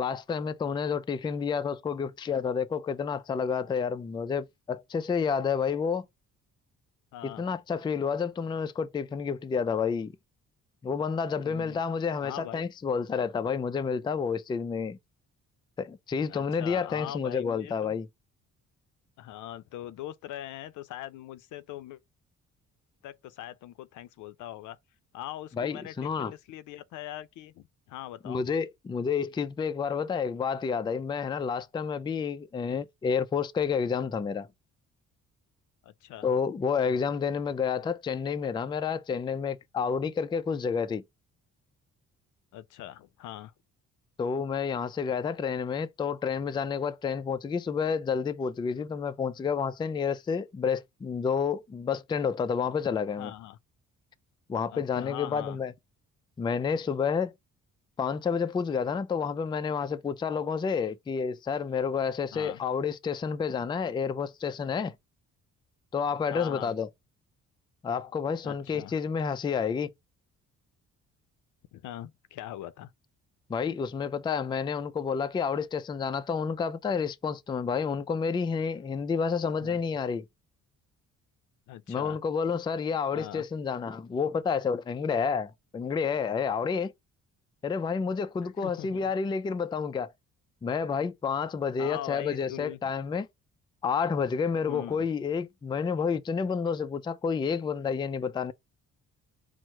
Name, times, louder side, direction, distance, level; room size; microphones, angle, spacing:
voice 1, 0.0-6.1 7.2-10.1 10.8-15.0 15.8-18.1 25.6-26.3 28.3-34.5 36.2-41.0 44.2-53.3 54.5-55.7 56.4-57.3 58.0-64.9 65.9-66.9 67.8-69.9 73.5-80.2 81.9-86.9 87.6-90.1 90.6-93.3 93.8-98.5, left 6 dB, 15° left, 0.3 m, -30 dB
voice 2, 7.1-7.4 11.4-11.8 12.2-12.7 16.3-17.9 19.2-22.0 23.0-24.8 25.1-28.4 35.8-36.3 42.5-43.5 53.2-53.6 54.7-55.6 62.3-62.6 66.3-66.8 68.4-68.9 71.7-72.9 79.6-79.8 81.7-82.2 83.1-83.4 88.4-89.1 91.8-92.8 94.7-95.1, left 13 dB, 80° left, 0.5 m, -41 dB
4.5 x 2.1 x 4.4 m
cardioid pair, 90°, 30 cm